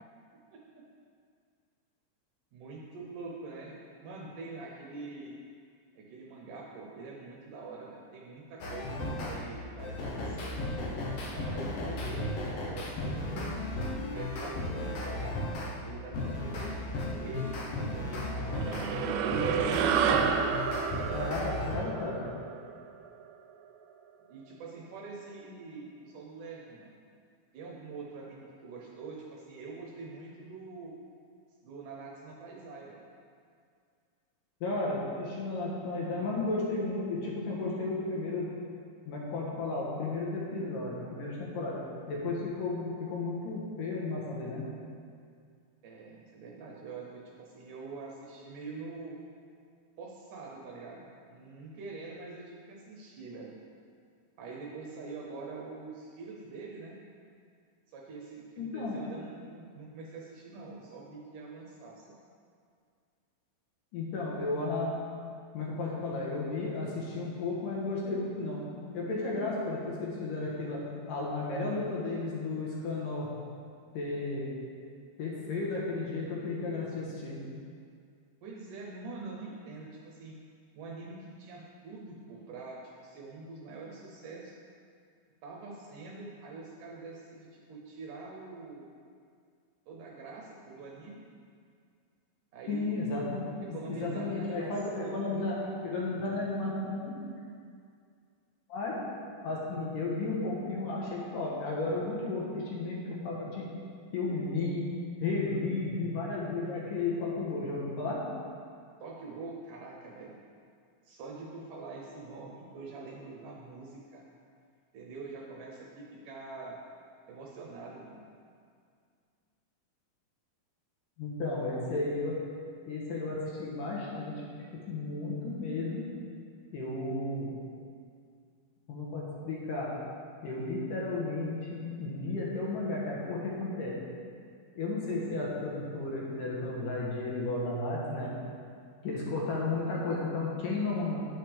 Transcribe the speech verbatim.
Muito louco, né? Mano, tem aquele, aquele mangá, pô, ele é muito da hora, velho. Tem muita coisa que parece E, tipo assim, fora esse Solo Leveling, mano, tem algum outro anime que tu gostou? Tipo assim, eu gostei muito do, do Nanatsu no Taizai, velho. Cara, eu assisti Nanatsu no Taizai, mas não gostei muito. Tipo assim, eu gostei do primeiro, como é que pode falar? Os primeiros episódios, as primeiras temporadas. Depois ficou, ficou muito feia a animação dele, né? É, isso é verdade. Eu, eu, tipo assim, eu assisti meio no forçado, tá ligado? Não querendo, mas eu tive que assistir, velho. Aí depois saiu agora os filhos dele, né? Só que esse filho deles eu Então, ainda não, não comecei a assistir, não. Eu só vi que ia lançar só. então, eu, ah, como é que eu posso falar? Eu vi, assisti um pouco, mas não gostei muito, não. Eu perdi a graça, pô, depois que eles fizeram aquilo. A, a melhor luta deles do Scanor ter, ter feio daquele jeito, eu perdi a graça de assistir. Pois é, mano, eu não entendo. Tipo assim, um anime que tinha tudo, pô, pra, tipo, ser um dos maiores sucessos, tava sendo, aí os caras decidem, tipo, tirar o, toda a graça, pô, do anime. Sim, Aí exatamente. economizar na Exatamente. Aí faz animação. economizar, economizar na animação. Mas, assim, eu vi um pouquinho, achei top. Agora, um que eu assisti mesmo, que eu falo contigo, que eu vi, revi, vi várias vezes, é aquele Tokyo Ghoul. Já ouviu falar? Tokyo Ghoul, caraca, velho. Só de tu falar esse nome, eu já lembro da música, entendeu? Eu já começo aqui a ficar emocionado, mano. Então, esse aí eu, esse aí eu assisti bastante, tipo assim, muito mesmo. Eu, como eu posso explicar? Eu literalmente vi até o mangá, cara, porque acontece. Eu não sei se as produtoras quiseram economizar dinheiro igual da Natsu, né? Que eles cortaram muita coisa. Então, quem não.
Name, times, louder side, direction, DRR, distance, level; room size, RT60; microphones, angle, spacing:
voice 1, 0.5-0.8 2.5-5.3 6.0-10.8 11.3-15.4 15.8-18.9 24.3-27.0 27.5-30.9 31.6-33.0 45.8-49.2 50.0-53.5 54.4-57.0 57.9-62.2 78.4-80.4 80.7-84.6 85.4-88.9 89.9-91.3 92.5-92.9 93.7-95.8 109.0-110.4 111.0-114.3 114.9-116.8 117.3-118.3, right 3 dB, 70° right, -2 dB, 2.1 m, -45 dB
sound 1, 8.6-9.4 9.8-15.8 16.1-21.8, left 1 dB, 85° left, 1.3 m, -35 dB
sound 2, 18.5-23.2, right 7 dB, 90° right, 2.5 m, -30 dB
voice 2, 21.1-22.2 34.6-38.5 39.1-41.8 42.1-44.6 58.6-59.0 63.9-65.0 65.5-68.6 68.9-70.8 71.1-73.3 73.9-74.5 75.2-77.4 92.7-95.5 95.8-97.1 98.7-99.0 99.4-103.7 104.1-104.9 105.2-108.2 121.2-122.4 122.9-124.4 124.7-126.1 126.7-127.5 128.9-129.9 130.4-134.0 134.8-138.3 139.0-141.2, left 3 dB, 70° left, -4 dB, 2.6 m, -33 dB
9.3 x 7.9 x 3.4 m, 2.2 s
omnidirectional pair, 4.3 m